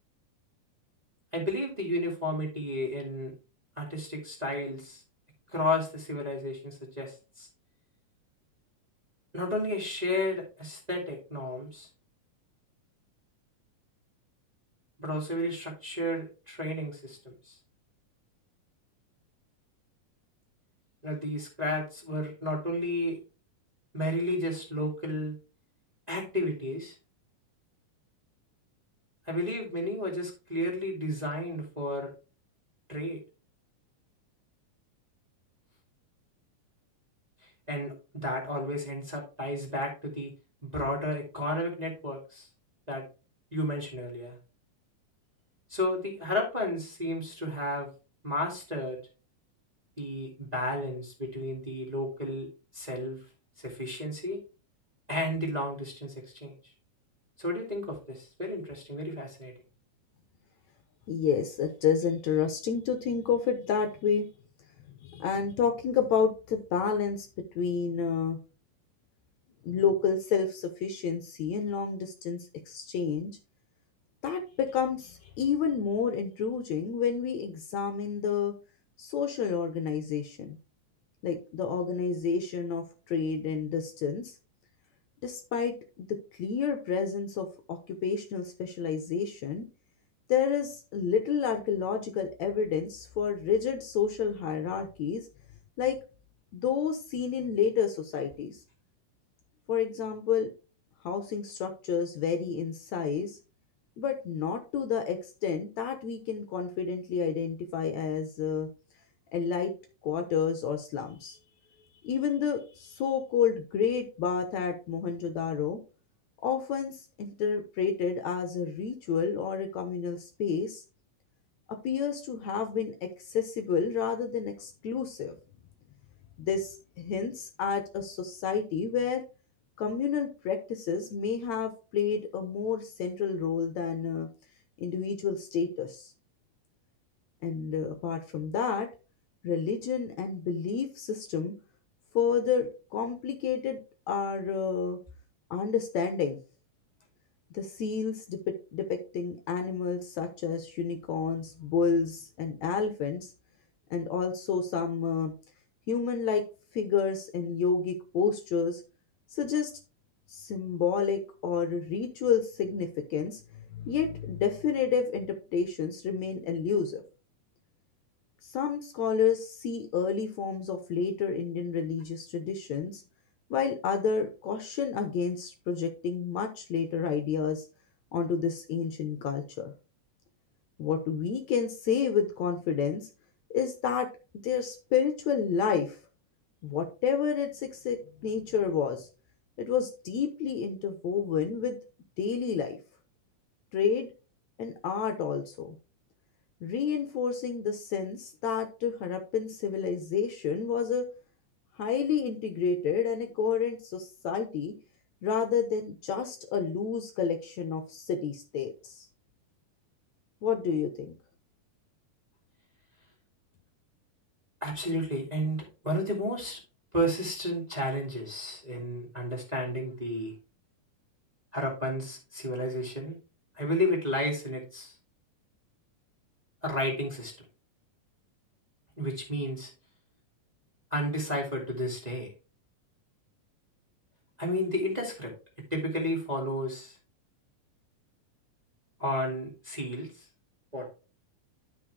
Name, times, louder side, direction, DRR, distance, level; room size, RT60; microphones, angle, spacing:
voice 1, 1.3-3.3 3.8-5.0 5.5-7.5 9.3-11.9 15.0-17.2 17.4-17.6 21.0-23.2 23.9-25.3 26.1-26.9 29.3-32.1 32.9-33.2 37.7-40.3 40.6-42.5 42.9-43.0 43.5-44.4 45.7-47.9 48.2-49.0 50.0-52.5 52.7-53.2 53.6-54.4 55.1-56.5 57.4-59.5 214.6-216.6 216.9-220.3 221.5-223.2 223.5-224.9 226.6-227.3 229.0-229.7 230.9-232.3 234.4-235.3 235.7-237.0 239.0-240.3 240.7-240.9, left 1 dB, 15° right, -2 dB, 1.9 m, -32 dB
voice 2, 61.1-64.3 65.0-67.3 67.6-68.4 69.6-73.3 74.2-78.5 79.0-80.6 81.2-84.3 85.2-89.7 90.3-95.3 95.8-96.0 96.5-98.6 99.7-100.5 101.0-103.4 104.0-108.7 109.3-109.7 110.0-111.4 112.0-115.8 116.4-120.8 121.7-125.4 126.4-129.2 129.8-134.3 134.8-136.1 137.4-138.9 139.4-141.5 142.1-143.8 144.1-145.0 145.5-146.4 147.5-153.3 153.9-155.3 155.9-156.4 156.7-158.8 159.3-159.7 160.3-163.4 163.7-167.0 168.5-173.0 173.5-177.6 178.1-179.7 180.8-183.0 183.5-184.1 184.4-186.0 186.6-189.1 189.6-191.8 192.2-192.8 193.7-194.1 194.6-195.8 196.6-201.0 201.8-204.7 205.2-209.0 210.4-211.1, left 6 dB, 65° left, 6 dB, 2.1 m, -30 dB
12.5 x 4.5 x 3.3 m, 0.32 s
omnidirectional pair, 3.7 m